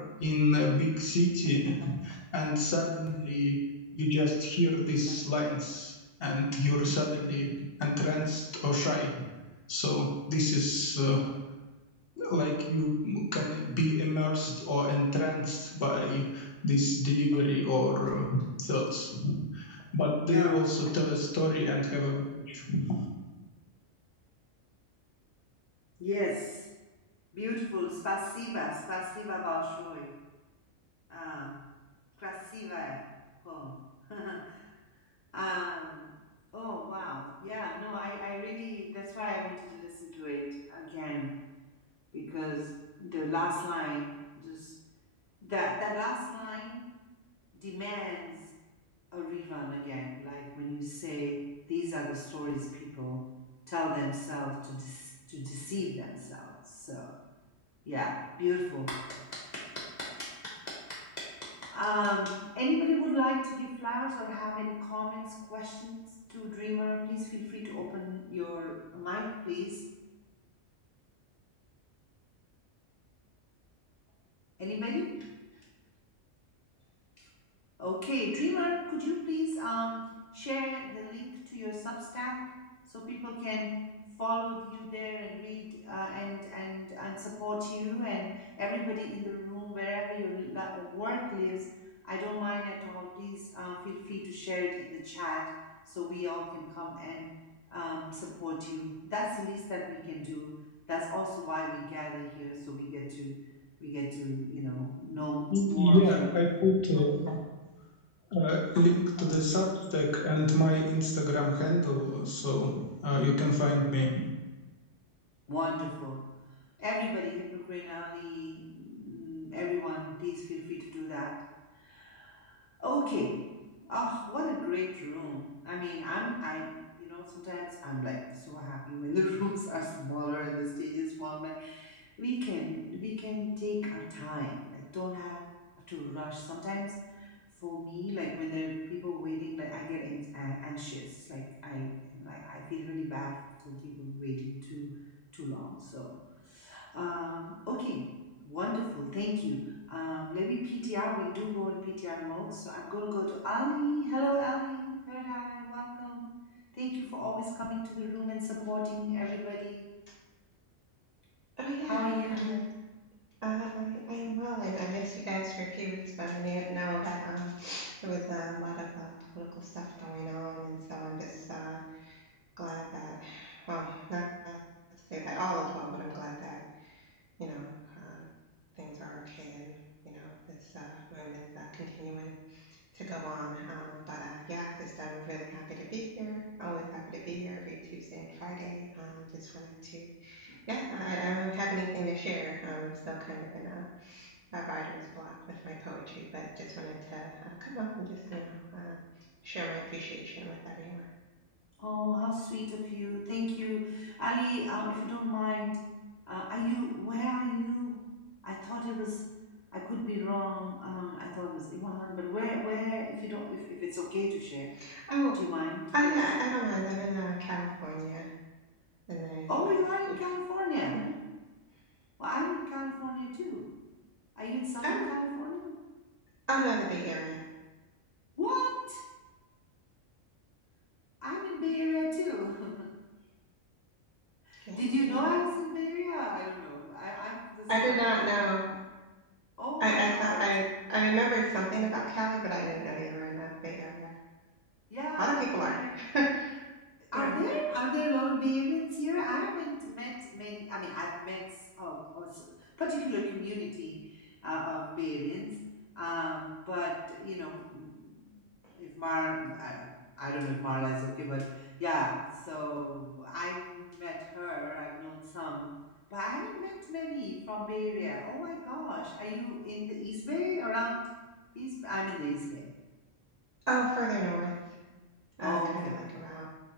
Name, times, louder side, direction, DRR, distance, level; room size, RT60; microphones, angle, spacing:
voice 1, 0.0-3.6 3.9-5.9 6.2-7.5 7.8-9.1 9.7-11.2 12.2-23.1 105.5-107.3 108.3-114.3, left 1 dB, 55° left, -1 dB, 0.8 m, -28 dB
voice 2, 26.0-26.7 27.3-30.1 31.1-31.6 32.2-33.1 33.4-33.8 34.1-34.7 35.3-36.1 36.5-41.3 42.1-42.7 43.0-44.7 45.4-46.9 47.5-48.4 49.1-51.4 51.7-53.2 53.7-57.1 57.9-61.3 61.7-69.8 74.6-75.1 77.8-80.1 80.3-82.4 82.9-83.7 84.2-91.6 92.0-95.4 95.9-97.3 97.7-100.5 100.9-103.4 103.8-106.2 115.5-116.2 116.8-121.3 121.8-123.4 123.8-126.7 127.0-135.4 135.9-137.3 137.6-143.4 143.6-144.9 145.3-146.1 146.5-148.0 148.4-156.3 156.7-159.9 161.8-162.6 190.5-190.6 201.8-205.8 206.3-208.0 208.4-209.2 209.7-214.7 215.3-216.2 219.5-220.9 222.2-223.6 224.4-225.7 228.4-229.0 231.2-232.9 234.5-238.0 239.6-240.4 244.9-246.0 247.1-251.4 251.8-255.6 256.0-265.7 266.1-271.1 271.5-272.7 275.4-276.2, left 1 dB, 75° left, -4 dB, 0.4 m, -35 dB
voice 3, 161.6-162.6 163.4-172.2 172.6-174.6 175.1-177.0 177.4-178.2 178.8-179.8 180.0-199.0 199.4-201.1 214.8-215.4 215.9-218.3 219.1-219.6 220.1-220.2 220.9-221.1 224.8-225.1 226.5-227.4 234.6-235.3 237.7-238.7 239.8-240.6 240.9-244.1 245.2-246.6 247.1-247.4 273.7-274.5 275.4-276.5, right 1 dB, 75° right, -5 dB, 0.3 m, -35 dB
3.2 x 2.7 x 3.8 m, 1.1 s
omnidirectional pair, 1.3 m